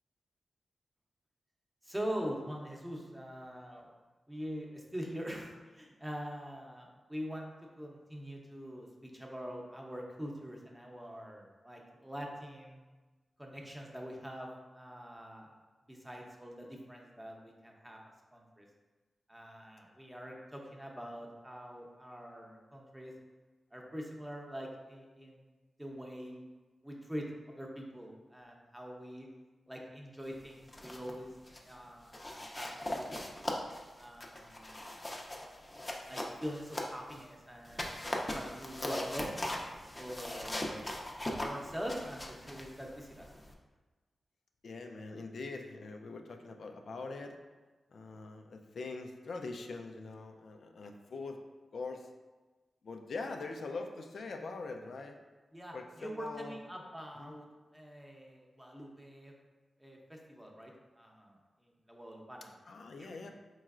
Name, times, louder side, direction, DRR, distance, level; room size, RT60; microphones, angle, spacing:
voice 1, 1.8-3.9 4.3-12.8 13.4-15.5 15.9-18.0 18.3-18.7 19.3-23.1 23.7-25.4 25.8-26.4 26.8-29.3 29.7-31.3 31.7-33.1 34.0-35.2 36.1-39.3 40.0-41.0 41.4-43.3 55.5-57.5 57.7-59.3 59.8-62.5 63.0-63.3, equal, 10° right, 0 dB, 0.7 m, -44 dB
sound 1, 30.5-31.2 31.5-31.7 32.1-37.2 37.6-43.5, left 1 dB, 25° left, 0.5 m, -40 dB
voice 2, 44.6-47.4 47.9-51.4 51.7-52.1 52.8-55.2 55.7-56.6 57.2-57.4 62.7-63.3, left 3 dB, 75° left, 4 dB, 0.3 m, -43 dB
4.4 x 3.1 x 2.4 m, 1.3 s
cardioid pair, 70°, 0 cm